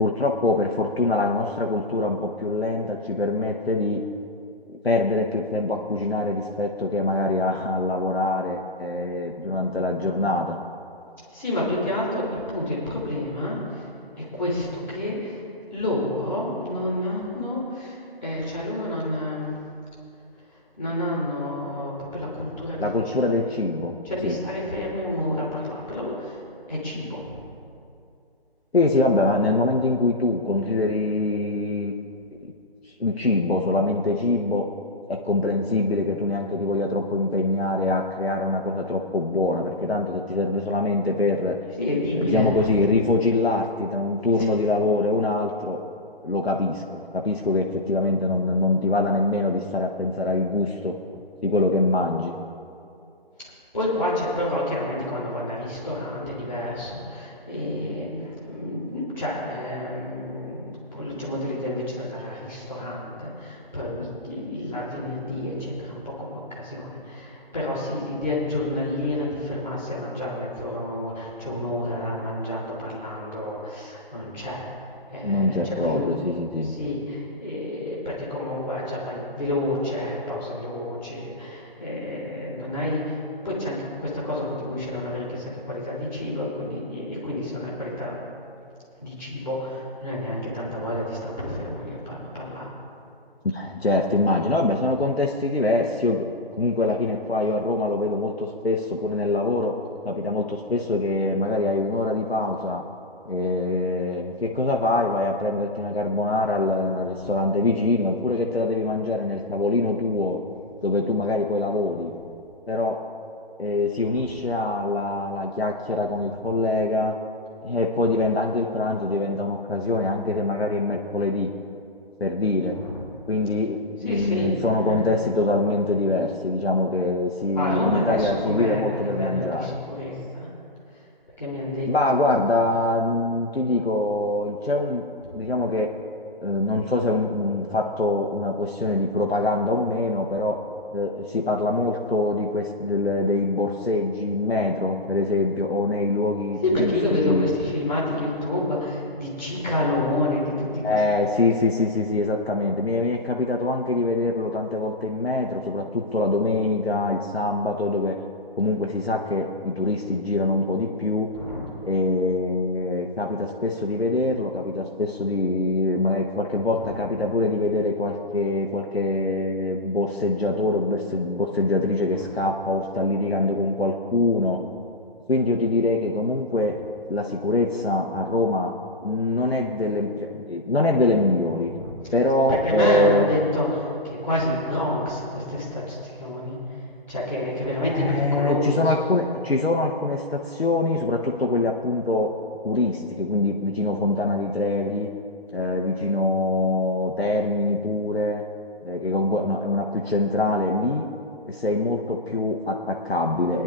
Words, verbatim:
Purtroppo, per fortuna, la nostra cultura un po' più lenta ci permette di perdere più tempo a cucinare rispetto che magari a, a lavorare eh, durante la giornata. Sì, ma più che altro, appunto, il problema è questo che loro non hanno, eh, cioè loro non, non hanno proprio la cultura La del cultura del cibo, cibo, cioè di sì. stare fermi un'ora a parlare, per loro è cibo. Sì, sì, vabbè, ma nel momento in cui tu consideri il cibo solamente cibo, è comprensibile che tu neanche ti voglia troppo impegnare a creare una cosa troppo buona, perché tanto se ti serve solamente per, Sì, è eh, diciamo edibile. così, rifocillarti tra un turno di lavoro e un altro, lo capisco. Capisco che effettivamente non, non ti vada nemmeno di stare a pensare al gusto di quello che mangi. Poi qua c'è però chiaramente quando vanno al ristorante è diverso. E, mm, cioè, ehm, quello c'è molta l'idea invece di andare al ristorante per il, il- la venerdì, eccetera, un po' come occasione. Però sì, l'idea giornaliera di fermarsi a mangiare mezz'ora, un'ora, cioè un'ora mangiando, parlando, non c'è. Non Eh, c'è c'è proprio, più, sì, sì, sì. sì, eh, perché comunque cioè, vai veloce, pause veloci, eh, non hai poi c'è anche questa cosa contribuisce a non avere chissà che qualità di cibo e quindi, e- e quindi se non hai qualità di cibo non hai neanche tanta voglia di stare poi fermo lì a, par- a parlare. Certo, immagino. Vabbè, sono contesti diversi. Io comunque alla fine qua io a Roma lo vedo molto spesso, pure nel lavoro, capita molto spesso che magari hai un'ora di pausa e che cosa fai? Vai a prenderti una carbonara al, al ristorante vicino, oppure che te la devi mangiare nel tavolino tuo dove tu magari poi lavori, però eh, si unisce alla, alla chiacchiera con il collega e poi diventa anche il pranzo, diventa un'occasione, anche se magari è mercoledì, per dire. Quindi Sì, mh, sì, sono contesti totalmente diversi, diciamo che a si- in Roma Italia adesso si vive com'è a molto per livello di mangiare. sicurezza? Perché mi hanno Ma detto, guarda, mh, ti dico, c'è un, diciamo che eh, non so se è un, un fatto, una questione di propaganda o meno, però eh, si parla molto di questi, del- dei borseggi in metro, per esempio, o nei luoghi sì, perché io vedo questi turistici. filmati YouTube di cicalone, di tutti questi... Eh, sì, sì, sì, sì, sì, esattamente. Mi è, mi è capitato anche di vederlo tante volte in metro, soprattutto la domenica, il sabato, dove comunque si sa che i turisti girano un po' di più e capita spesso di vederlo, capita spesso di, magari qualche volta capita pure di vedere qualche, qualche borseggiatore o borse- borseggiatrice che scappa o sta litigando con qualcuno. Quindi io ti direi che comunque la sicurezza a Roma non è delle, cioè, non è delle migliori, però Perché a me hanno eh, detto che è quasi il Bronx queste stazioni, cioè che, che è veramente eh, ci sono pericoloso. alcune, ci sono alcune stazioni, soprattutto quelle appunto turistiche, quindi vicino Fontana di Trevi, eh, vicino Termini pure, eh, che comunque no, è una più centrale, lì sei molto più attaccabile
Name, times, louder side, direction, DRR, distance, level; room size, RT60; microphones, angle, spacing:
voice 1, 0.0-4.0 4.8-10.6 22.8-24.4 28.7-31.9 33.0-34.7 35.1-41.6 42.1-45.8 46.2-51.0 51.4-52.3 75.2-76.7 93.4-96.3 96.6-99.8 100.0-102.8 103.3-110.4 110.8-112.1 112.7-113.1 113.6-117.2 117.6-121.5 122.2-122.8 123.3-129.8 131.9-135.0 135.3-135.9 136.4-140.6 140.9-147.5 150.8-158.2 158.6-161.3 161.8-174.6 175.3-176.8 177.1-178.7 179.0-181.7 182.1-183.3 187.9-192.4 192.6-195.1 195.5-198.4 198.8-201.0 201.4-203.6, left 2 dB, 80° left, 1 dB, 1.0 m, -24 dB
voice 2, 11.3-19.5 20.8-23.3 24.0-26.4 26.7-27.4 41.8-42.7 53.7-76.1 76.6-88.2 89.0-92.7 107.2-107.3 114.1-114.2 116.2-116.3 122.7-123.1 124.0-125.1 127.5-130.5 130.9-131.0 131.4-131.9 135.3-135.4 146.6-151.0 161.3-161.7 166.8-166.9 172.1-172.2 181.6-182.1 182.5-188.9, left 1 dB, ahead, -19 dB, 0.7 m, -29 dB
22.5 x 10.5 x 2.5 m, 2.6 s
figure-of-eight pair, 155°, 30 cm